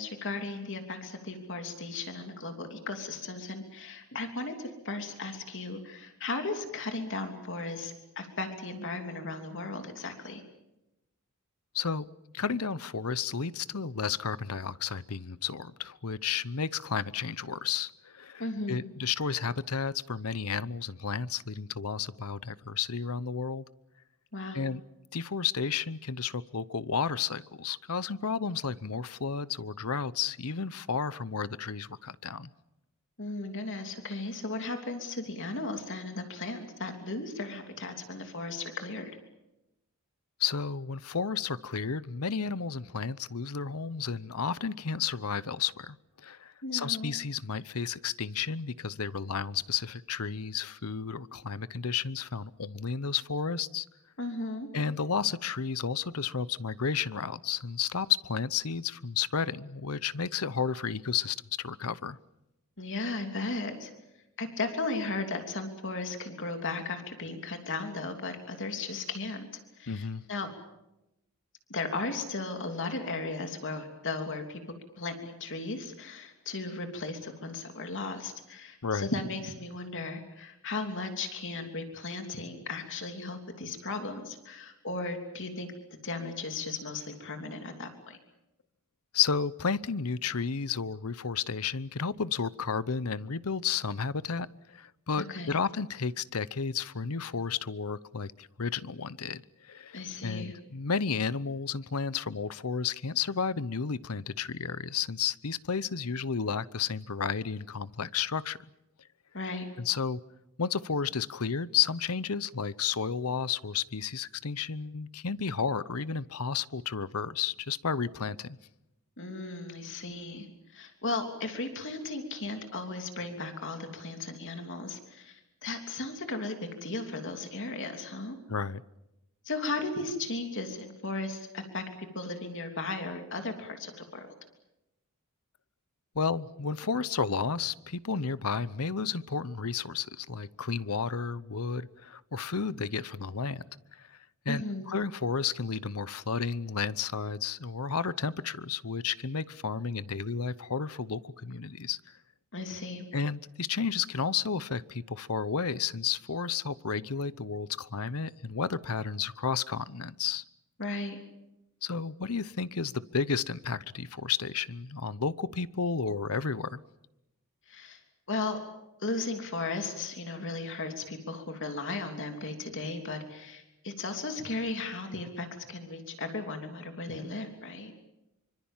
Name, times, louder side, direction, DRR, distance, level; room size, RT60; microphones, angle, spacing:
voice 1, 0.0-10.4 18.4-18.9 24.3-24.6 33.2-39.1 46.6-47.1 54.2-54.7 62.8-63.9 64.4-69.5 69.8-70.5 71.7-74.6 75.0-85.7 86.0-88.2 95.2-95.6 99.9-100.5 109.3-109.7 119.2-120.5 120.7-128.4 129.4-134.3 144.5-144.9 152.5-153.0 160.8-161.2 167.7-168.0 168.3-168.6 169.0-177.9, left 3 dB, 60° left, 5 dB, 3.1 m, -36 dB
voice 2, 11.7-12.1 12.3-23.6 24.5-24.8 25.1-32.5 40.4-53.9 54.7-62.2 69.9-70.2 78.8-79.1 89.1-99.4 99.7-108.6 109.8-110.2 110.6-118.6 128.5-128.8 136.1-143.6 143.9-144.1 144.4-152.0 153.1-160.4 161.8-166.8, left 6 dB, 75° left, 18 dB, 0.8 m, -32 dB
26.5 x 25.0 x 7.4 m, 0.91 s
head